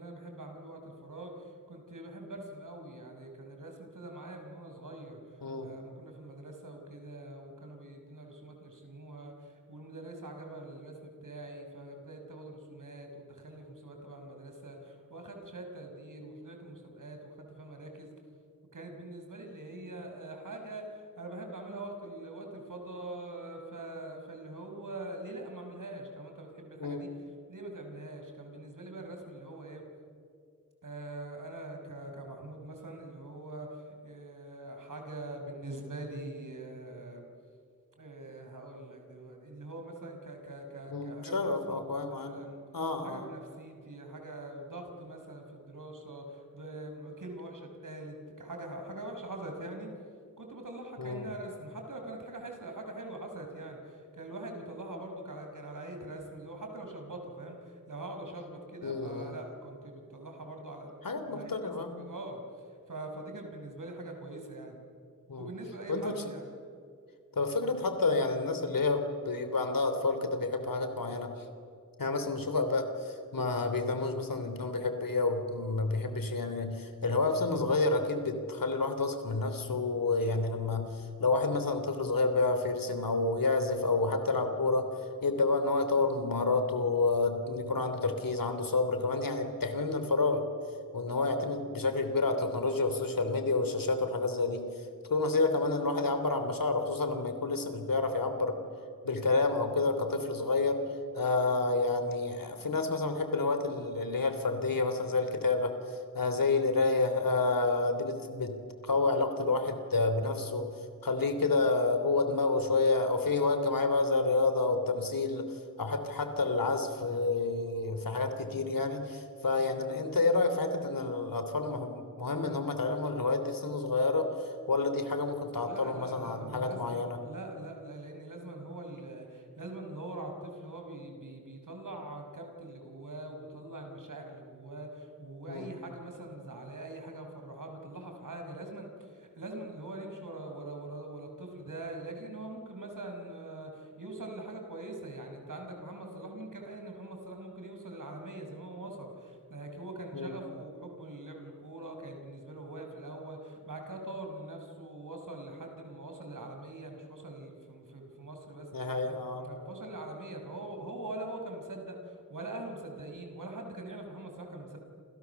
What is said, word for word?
انا بحب اعمله وقت الفراغ. كنت بحب ارسم قوي، يعني كان الرسم ابتدى معايا من وانا صغير. اه. لما كنا في المدرسه وكده وكانوا بيدينا رسومات نرسموها، والمدرسه عجبها الرسم بتاعي فبدات تاخد رسومات وتدخلني في مسابقات تبع المدرسه، واخدت شهاده تقدير وطلعت مسابقات وخدت فيها مراكز. وكانت بالنسبه لي اللي هي آه، حاجه انا بحب اعملها وقت ال- وقت الفضاء. ف... فاللي هو ليه لا ما اعملهاش؟ طالما انت بتحب الحاجه دي اه. ليه ما تعملهاش؟ كان بالنسبه لي بقى الرسم اللي هو ايه، آه، انا ك- كمحمود مثلا اللي هو آه، حاجه بالنسبه لي، آه، آه، هقول لك دلوقتي اللي هو مثلا ك ك ك مم. كحاجه شغف او هواية بتأثر معينة. مثلا، اه حاجه في اه. نفسيتي، حاجه ضغط مثلا في الدراسه، ب- كلمه وحشه اتقالت، حاجه حاجه وحشه حصلت يعني، كنت بطلعها كانها مم. رسم. حتى لو كانت حاجه حلوه حاجه حلوه حصلت يعني، كان الواحد بيطلعها برضو على كان على اي رسم، اللي هو حتى لو شخبطه، فاهم؟ لو هقعد اشخبط كده فلا، مم. كنت بتطلعها برضو على حاجات على اي رسم وكده. مختلفة. اه. ف- فدي كانت بالنسبه لي حاجه كويسه يعني، مم. وبالنسبه لاي وانت حد بتش... يعني. طب فكرة حتى يعني الناس اللي هي بيبقى عندها أطفال كده بيحبوا حاجات معينة، يعني مثلا بشوف آباء ما بيهتموش مثلا ابنهم بيحب ايه او ما بيحبش يعني. الهواية في سن صغير أكيد بتخلي الواحد واثق من نفسه. يعني لما لو واحد مثلا طفل صغير بيعرف يرسم أو يعزف أو حتى يلعب كورة، يبدأ بقى إن هو يطور من مهاراته، آه، إن يكون عنده تركيز عنده صبر كمان، يعني بتحميه من الفراغ. وإن هو يعتمد بشكل كبير على التكنولوجيا والسوشيال ميديا والشاشات والحاجات زي دي، بتكون وسيلة كمان إن الواحد يعبر عن مشاعره، خصوصا لما يكون لسه مش بيعرف يعبر بالكلام أو كده كطفل صغير. آه يعني في ناس مثلا بتحب الهوايات ال- اللي هي الفردية، مثلا زي الكتابة، آه زي القراية. آه دي بت- بتقوي علاقة الواحد آه بنفسه، خليه كده جوه دماغه شوية. أو في هوايات جماعية بقى زي الرياضة أو التمثيل أو حتى حتى العزف، آه، في حاجات كتير يعني. فيعني أنت إيه رأيك في حتة إن الأطفال مهم مهم إن هم يتعلموا الهوايات دي في سن صغيرة، ولا دي حاجة ممكن لا تعطلهم لا مثلا لا، عن هو حاجات لازما، معينة؟ لا لا لا، لان لازما هو ال- لازما ندور على الطفل، هو بي بي بيطلع الكبت اللي جواه وبيطلع المشاعر اللي جواه، واي مم. حاجه مثلا مزعلاه اي حاجه مفرحاه بيطلعها في حاجه. لازما لازما اللي هو يمشي ورا ورا ورا, ورا الطفل ده، لكن هو ممكن مثلا آه، يوصل لحاجه كويسه. يعني انت عندك محمد صلاح، مين كان قايل ان محمد صلاح ممكن يوصل للعالميه زي ما هو وصل؟ لكن هو كان مم. شغفه وحبه للعب الكوره كانت بالنسبه له هوايه في الاول، بعد كده طور من نفسه ووصل لحد ما وصل للعالمية، مش وصل في, في, في مصر بس، دي حقيقة. لا آه. وصل للعالمية. فهو هو ولا هو كان مصدق، ولا أهله مصدقين، ولا حد كان يعرف محمد صلاح كان مصدق.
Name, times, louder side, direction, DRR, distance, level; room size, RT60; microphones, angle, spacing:
voice 1, 0.0-5.2 5.6-18.1 18.7-27.1 27.5-29.8 30.8-37.3 38.0-41.8 42.0-42.6 43.0-49.9 50.4-60.9 61.3-62.4 62.9-64.8 65.4-66.5 125.6-164.8, right 2 dB, 65° right, 3 dB, 5.9 m, -43 dB
voice 2, 40.9-42.4 42.7-43.3 51.0-51.3 58.8-59.3 61.0-62.0 65.3-65.5 65.9-66.2 67.3-71.3 72.0-84.9 85.2-90.4 90.9-94.6 95.1-98.6 99.0-100.8 101.1-108.5 108.8-110.7 111.0-115.5 115.8-127.2 135.5-135.7 150.1-150.3 158.7-159.4, left 3 dB, 80° left, 8 dB, 3.2 m, -29 dB
28.5 x 28.0 x 7.1 m, 2.3 s
wide cardioid pair, 85°, 34 cm